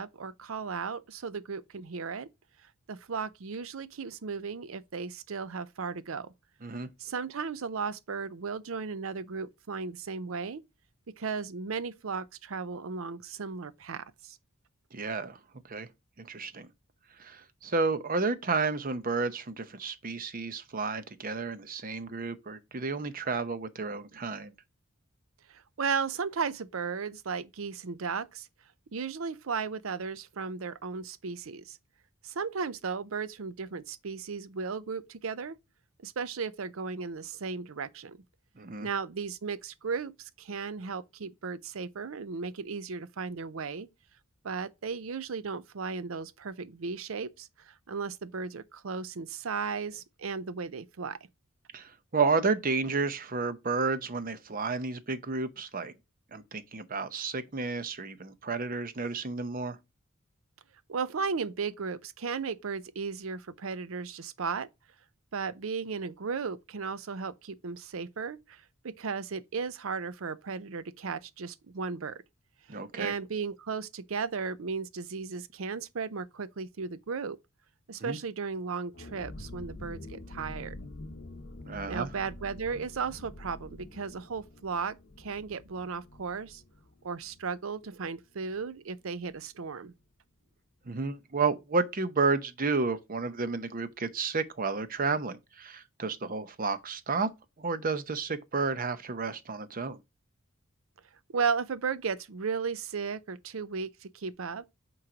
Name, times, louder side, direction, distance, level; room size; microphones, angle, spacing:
voice 1, 0.0-2.3 2.9-6.3 7.0-10.6 11.2-14.4 25.5-28.5 28.9-31.8 32.2-35.6 36.0-38.2 38.8-43.9 44.4-51.2 60.9-64.7 65.3-72.2 72.7-77.4 77.9-80.8 81.9-86.6 87.0-89.9 101.3-104.6, right 5 dB, 70° right, 0.6 m, -35 dB
voice 2, 14.9-15.4 15.7-15.9 16.2-16.7 17.2-24.5 38.6-38.9 51.7-55.9 56.3-59.8 72.7-73.1 78.0-78.2 81.7-82.1 90.9-97.3 97.6-100.0, right 4 dB, 40° right, 0.7 m, -31 dB
sound 1, 78.9-88.3 88.6-88.7 89.0-89.3, left 1 dB, 55° left, 0.9 m, -46 dB
8.6 x 3.1 x 5.0 m
head